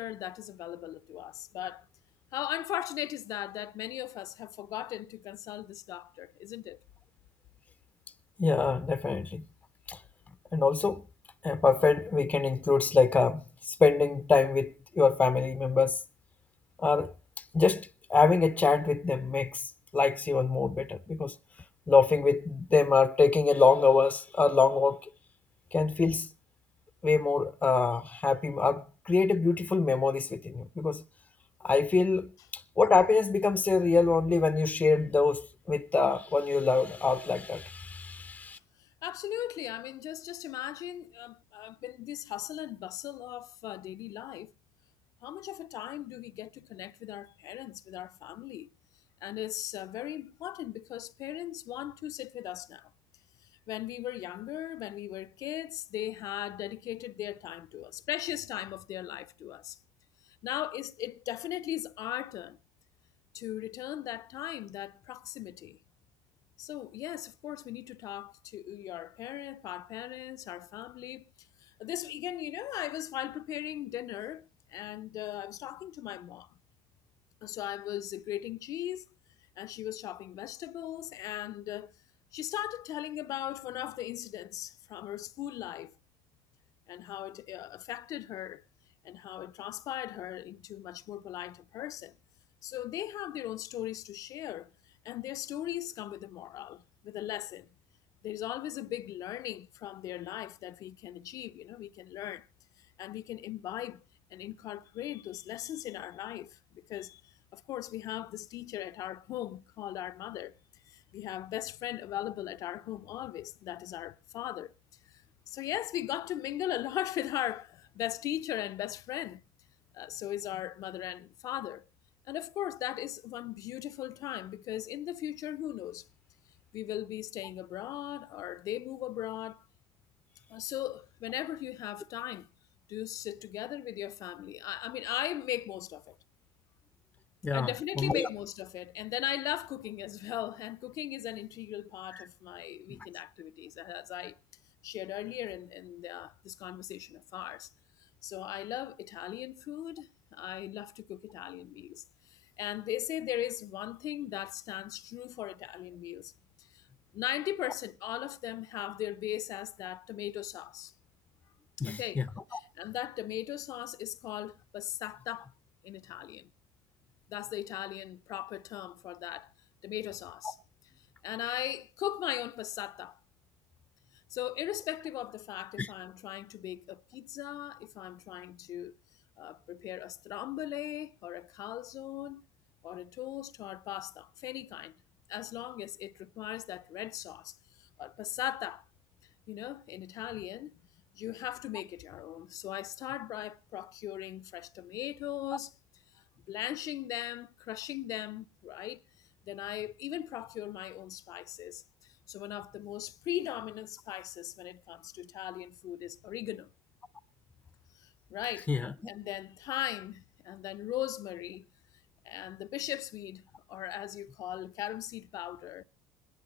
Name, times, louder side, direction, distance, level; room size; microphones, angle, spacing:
voice 1, 0.0-1.9 2.3-6.8 38.8-44.5 45.2-48.7 49.2-52.9 53.7-59.8 60.2-62.6 63.3-65.8 66.6-71.2 71.6-76.5 77.4-79.1 79.6-81.9 82.3-85.9 86.9-88.6 89.0-92.2 92.6-94.7 95.0-97.7 98.2-102.5 102.8-104.0 104.3-110.6 110.9-114.7 115.1-119.4 119.9-121.8 122.3-126.1 126.7-129.7 130.5-132.5 132.9-136.2 137.5-144.4 144.8-147.7 148.2-156.3 156.6-156.9 157.1-160.9 161.8-162.2 162.5-165.5 165.8-166.5 167.3-169.5 169.8-170.6 171.2-173.2 174.3-178.9 179.4-182.4 182.8-185.0 185.3-188.8 189.5-190.8 191.1-195.7 196.1-199.0 199.5-206.7 207.9-208.7 209.1-211.7 212.2-215.8, left 13 dB, 60° left, 0.6 m, -38 dB
voice 2, 8.4-9.5 9.9-10.0 10.5-11.0 11.4-16.0 16.8-17.1 17.5-21.4 21.9-25.1 25.7-26.3 27.0-31.0 31.6-38.6 137.4-137.7 138.0-138.3 142.9-143.0 161.8-162.2 175.8-175.9 208.7-208.9, left 4 dB, 20° left, 0.6 m, -25 dB
26.5 x 10.5 x 3.0 m
supercardioid pair, 90°, 7 cm